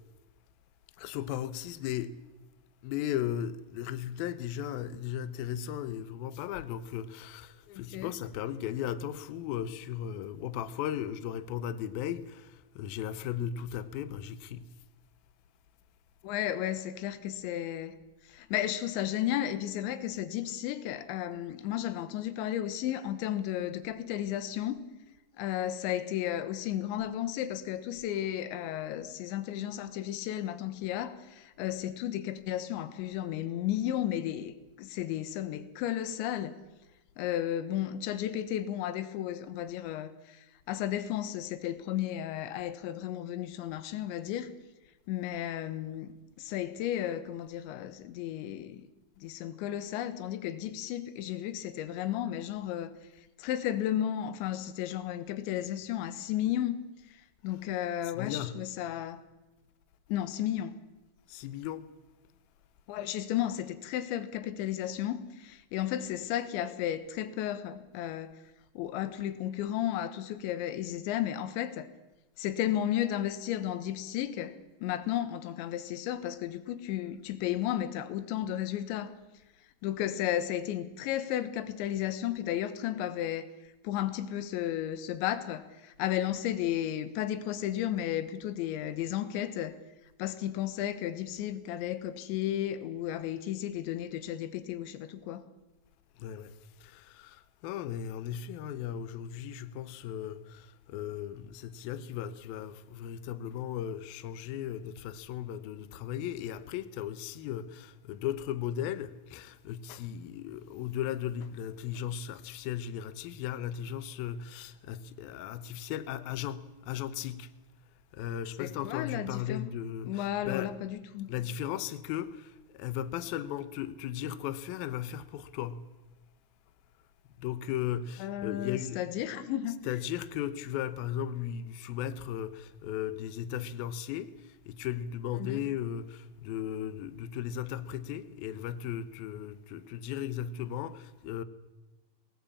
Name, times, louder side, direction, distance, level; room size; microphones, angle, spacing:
voice 1, 1.0-2.2 2.8-14.6 58.1-58.6 61.3-61.9 96.2-96.5 96.8-117.5 118.1-120.8 121.3-125.8 127.4-129.0 129.8-141.4, left 10 dB, 90° left, 2.1 m, -36 dB
voice 2, 7.7-8.1 16.2-18.0 18.3-24.8 25.4-36.6 37.2-44.5 45.1-48.9 49.2-52.9 53.4-56.8 57.4-59.2 60.1-60.7 62.9-68.3 68.8-71.9 72.4-74.5 74.8-79.1 79.8-83.5 83.8-89.7 90.2-95.4 118.6-119.7 120.0-121.3 128.2-129.8 135.4-135.6, left 11 dB, 75° left, 3.3 m, -33 dB
23.0 x 18.0 x 8.6 m
omnidirectional pair, 5.7 m